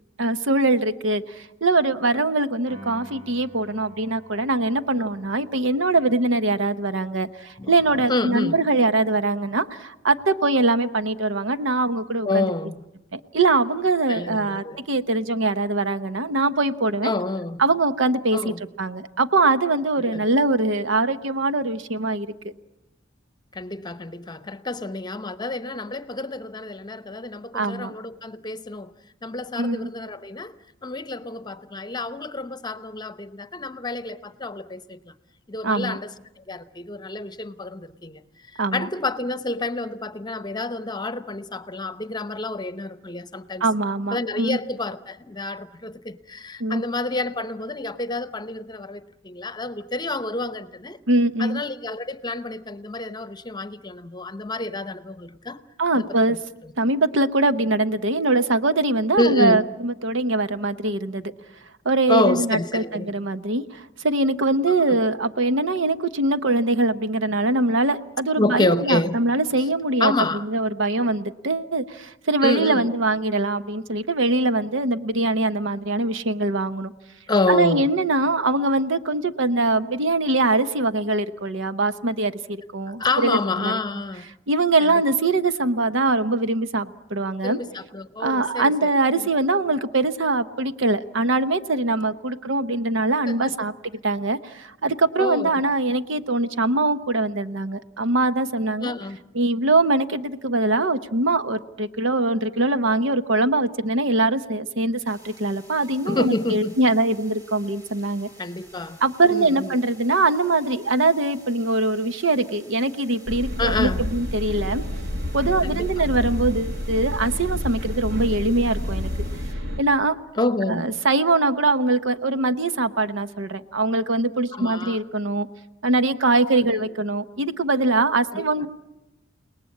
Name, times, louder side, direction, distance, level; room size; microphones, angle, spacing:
voice 1, 0.2-12.5 13.1-17.1 17.6-22.3 27.5-27.9 29.6-29.9 35.6-36.0 38.6-38.9 43.6-44.6 46.6-46.8 51.1-51.6 55.8-56.4 56.8-61.3 61.8-70.1 70.4-76.9 77.5-83.8 84.5-87.6 88.2-93.7 94.0-98.9 99.3-108.3 109.0-114.8 115.3-119.1 119.8-120.2 120.7-125.5 125.8-128.7, right 2 dB, 85° right, 1.0 m, -22 dB
Piano, 2.7-9.1, equal, 40° right, 7.4 m, -50 dB
voice 2, 7.6-8.6 12.2-12.9 14.1-14.8 17.0-17.6 18.3-18.6 20.0-20.3 23.5-28.9 29.2-30.6 30.8-35.1 35.5-38.2 38.5-43.6 44.1-51.0 51.4-55.6 55.9-56.4 56.6-56.7 59.2-59.6 62.1-63.1 64.7-65.0 68.4-69.1 69.6-69.7 70.0-70.4 72.4-72.9 77.3-77.9 83.0-84.2 84.8-85.0 87.4-88.9 89.2-89.3 93.3-93.7 95.2-95.6 98.8-99.2 106.0-106.7 108.4-109.0 109.3-109.7 113.6-114.0 115.6-115.9 120.3-120.9 124.5-125.0 126.7-126.8 128.3-128.7, left 2 dB, 20° left, 0.9 m, -28 dB
sound 1, 105.0-119.5, right 1 dB, 20° right, 4.3 m, -51 dB
sound 2, 113.3-119.8, left 1 dB, 55° right, 1.6 m, -29 dB
29.5 x 19.0 x 8.6 m
head